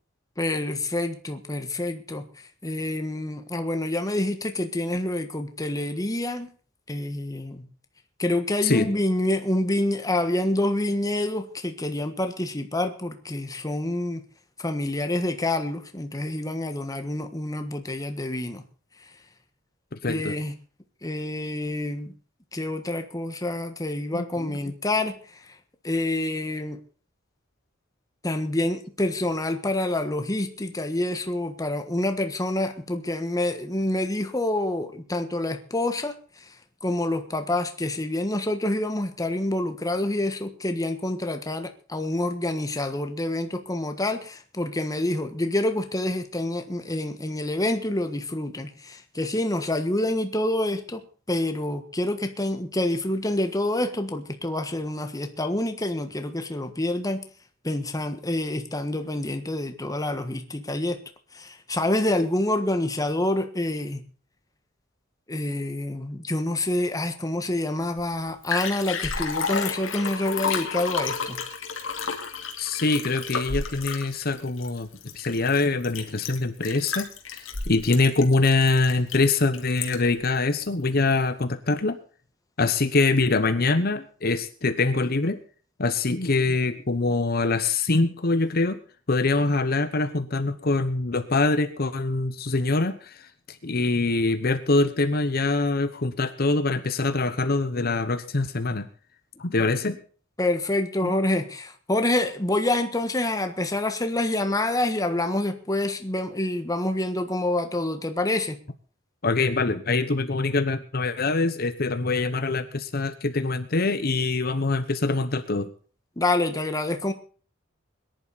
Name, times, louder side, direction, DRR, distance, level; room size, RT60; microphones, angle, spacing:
voice 1, 0.4-2.2 2.6-6.5 6.9-7.6 8.2-14.2 14.6-18.6 20.0-20.5 21.0-22.1 22.5-25.6 25.8-26.8 28.2-36.5 36.8-57.2 57.6-61.0 61.3-64.0 65.3-71.4 100.4-108.6 116.2-117.1, left 1 dB, 20° left, 7 dB, 1.4 m, -27 dB
voice 2, 19.9-20.4 24.1-24.6 72.6-74.9 75.1-82.0 82.6-85.4 85.8-88.8 89.1-98.9 99.4-100.0 101.0-101.1 109.2-115.7, left 3 dB, 50° left, 10 dB, 1.0 m, -24 dB
Liquid, 68.0-68.1 68.3-80.2 80.6-80.7, left 5 dB, 80° left, 2.4 m, -31 dB
21.5 x 11.0 x 4.2 m, 0.41 s
head